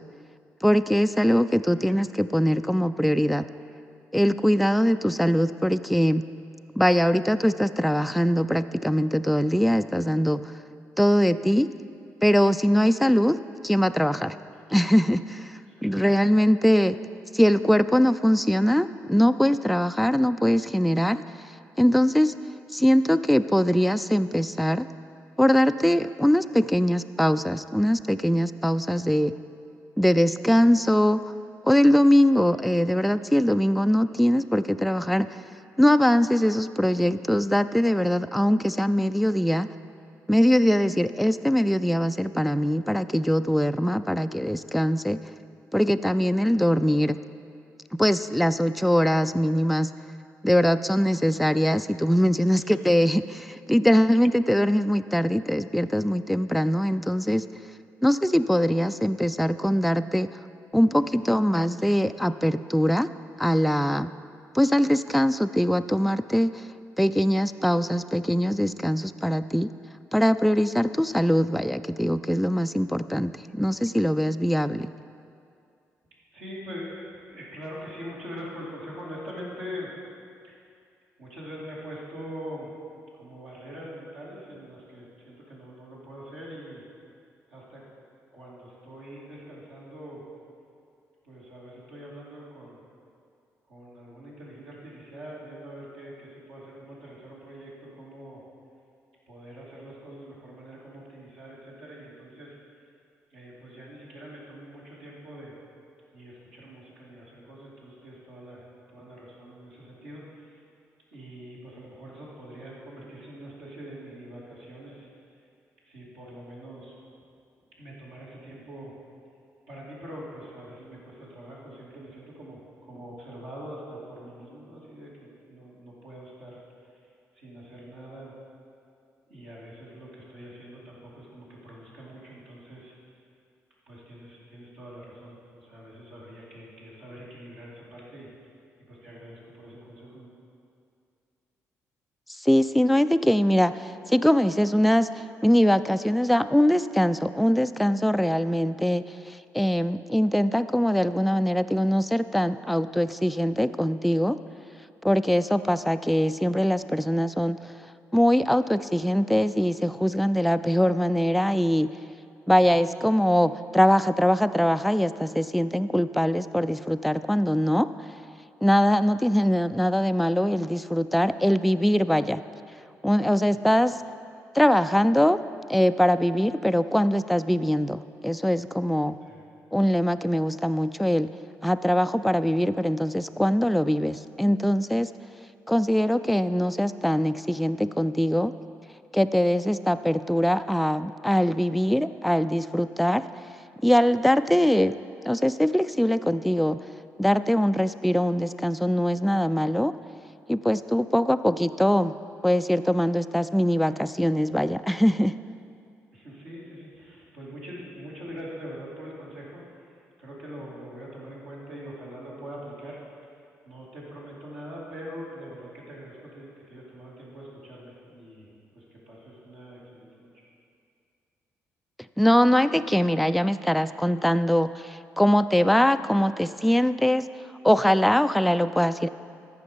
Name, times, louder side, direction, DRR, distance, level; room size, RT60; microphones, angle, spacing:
voice 1, 0.6-3.5 4.1-6.2 6.8-10.5 11.0-11.7 12.2-13.4 13.6-14.4 14.7-17.0 17.3-21.2 21.8-22.3 22.7-24.9 25.4-29.3 30.0-31.3 31.7-35.3 35.8-39.7 40.3-45.2 45.7-47.2 48.0-49.9 50.4-57.4 58.0-60.3 60.7-63.1 63.4-64.1 64.5-66.6 67.0-69.7 70.1-74.9 142.4-145.1 145.4-154.4 155.0-157.6 158.1-161.9 162.5-167.9 168.6-172.4 173.0-173.9 174.5-175.4 175.7-179.2 179.7-181.3 181.6-185.1 185.7-188.5 189.1-193.2 193.8-194.9 195.3-196.8 197.2-199.9 200.5-202.1 202.4-205.3 222.2-227.3 227.6-229.1, equal, ahead, 11 dB, 0.3 m, -22 dB
voice 2, 15.6-16.0 52.6-52.7 61.0-61.2 76.3-79.9 80.4-80.5 81.2-82.7 83.2-86.8 87.5-87.8 88.3-90.2 91.2-92.8 93.7-98.4 99.3-102.6 102.8-102.9 103.3-105.5 106.1-110.6 111.1-115.1 115.8-117.0 117.8-118.9 119.7-126.6 126.9-128.3 129.3-132.9 133.9-138.3 138.9-140.3 179.2-179.4 206.1-213.0 213.6-218.5 218.7-220.4, equal, 70° right, -7 dB, 2.9 m, -43 dB
14.0 x 5.9 x 5.2 m, 2.4 s
figure-of-eight pair, 40°, 7 cm